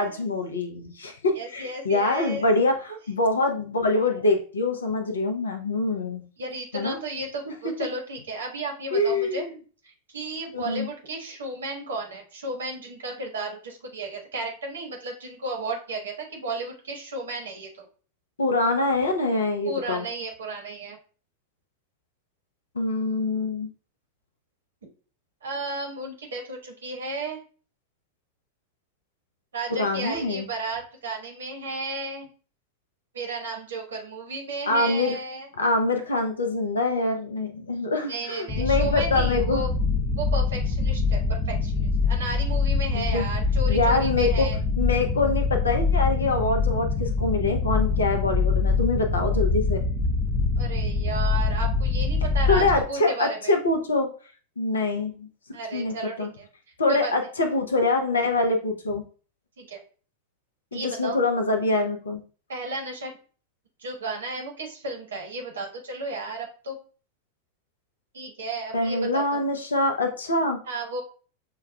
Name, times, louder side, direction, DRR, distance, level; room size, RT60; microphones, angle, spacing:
voice 1, 0.0-6.2 6.7-7.0 7.5-7.7 8.9-9.6 10.5-10.9 18.4-20.1 22.7-23.7 29.8-30.5 34.7-35.2 35.6-39.6 42.9-43.2 43.7-44.5 44.8-49.8 52.5-54.1 54.6-55.3 55.7-56.3 56.8-59.0 60.7-62.2 68.7-70.6, left 2 dB, 70° left, 4 dB, 0.7 m, -25 dB
voice 2, 1.3-2.4 2.9-3.0 6.4-9.4 9.8-17.8 19.6-21.0 25.4-27.4 29.5-32.3 33.1-35.5 38.1-39.7 40.2-44.6 50.6-53.5 55.5-56.5 56.9-57.1 59.6-59.8 60.7-61.2 62.5-63.1 63.8-66.8 68.1-69.2 70.7-71.0, right 2 dB, 70° right, 1 dB, 1.2 m, -33 dB
sound 1, 38.5-52.8, left 4 dB, 20° left, 0.5 m, -24 dB
6.5 x 2.3 x 2.2 m, 0.39 s
figure-of-eight pair, 90°, 0 cm